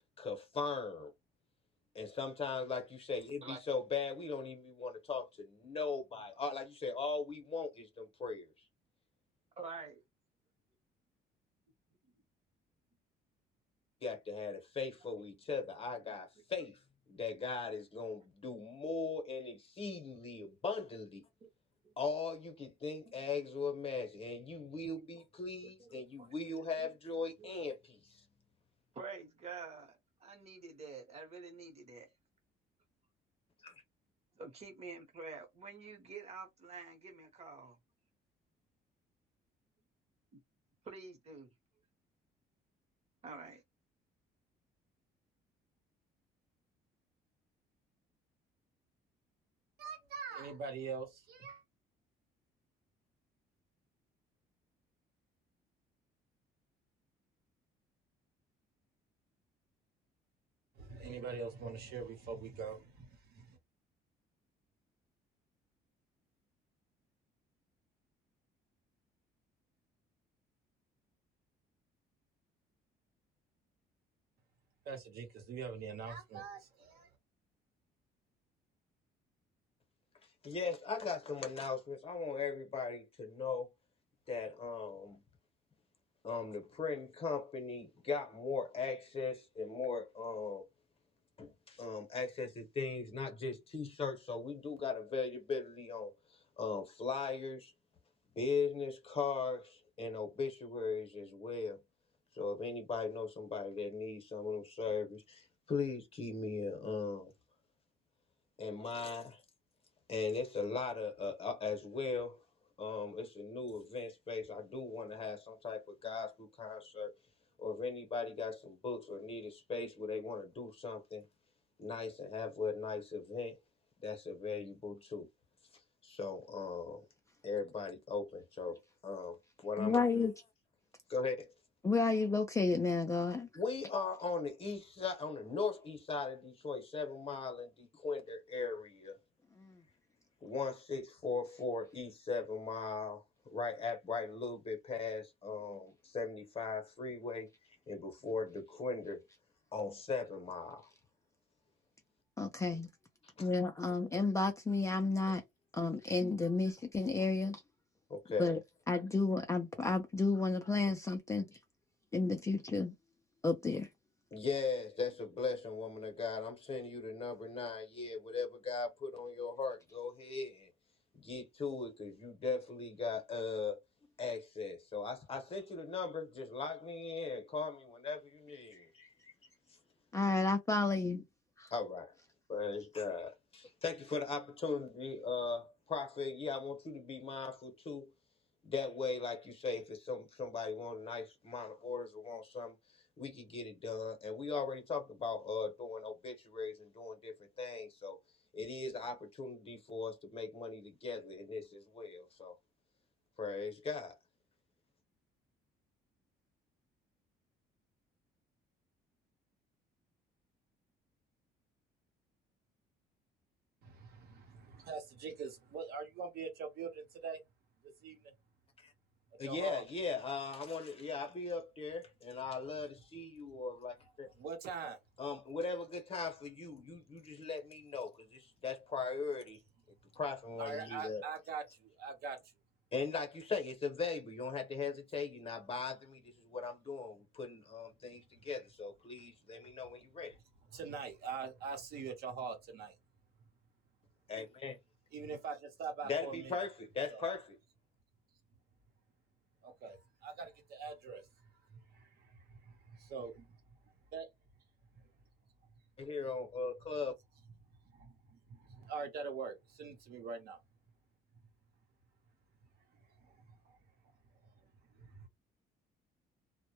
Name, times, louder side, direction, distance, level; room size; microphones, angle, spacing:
voice 1, 0.2-1.1 1.9-8.5 14.0-16.8 17.1-21.2 22.0-28.2 33.6-33.7 80.4-83.7 84.3-85.2 86.2-90.7 91.4-97.7 98.4-101.8 102.3-107.3 108.6-109.4 110.1-112.4 112.8-117.1 117.6-121.3 121.8-123.6 124.0-125.3 126.0-127.1 127.4-130.3 131.1-131.5 133.5-139.2 140.4-147.5 147.9-149.2 149.7-150.9 153.2-153.5 158.1-158.5 164.3-170.7 171.1-173.8 174.2-179.1 181.7-182.1 182.5-188.1 188.6-198.2 198.5-202.6 203.4-204.2 218.8-218.9 219.4-224.3 225.2-229.6 230.1-231.3 232.9-240.4 244.3-244.8 246.0-247.6 256.0-257.1, left 4 dB, 35° left, 0.9 m, -39 dB
voice 2, 9.6-10.0 12.2-12.3 21.4-21.5 21.8-21.9 23.1-23.2 25.0-25.1 25.6-26.3 26.8-26.9 27.4-27.5 28.9-32.1 34.4-37.8 40.3-40.4 40.8-41.5 43.2-43.6, right 4 dB, 40° right, 0.9 m, -48 dB
voice 3, 49.8-51.6 60.8-63.6 74.9-77.1 213.8-217.4 218.0-218.3 219.5-219.8 224.4-225.0 230.6-232.4 240.7-242.9 245.1-246.5 247.1-247.2 249.6-251.3 251.7-253.5 254.1-254.3 257.9-260.6 263.2-263.3 265.0-265.3, right 5 dB, 65° right, 0.8 m, -43 dB
voice 4, 129.8-130.3 131.8-133.5 139.6-139.8 152.4-152.9 153.4-155.4 155.7-157.6 158.4-158.6 158.9-161.5 162.1-162.9 163.4-163.9 180.1-181.2 181.6-181.7, left 3 dB, 20° left, 0.4 m, -32 dB
2.1 x 2.0 x 2.8 m
cardioid pair, 110°, 17 cm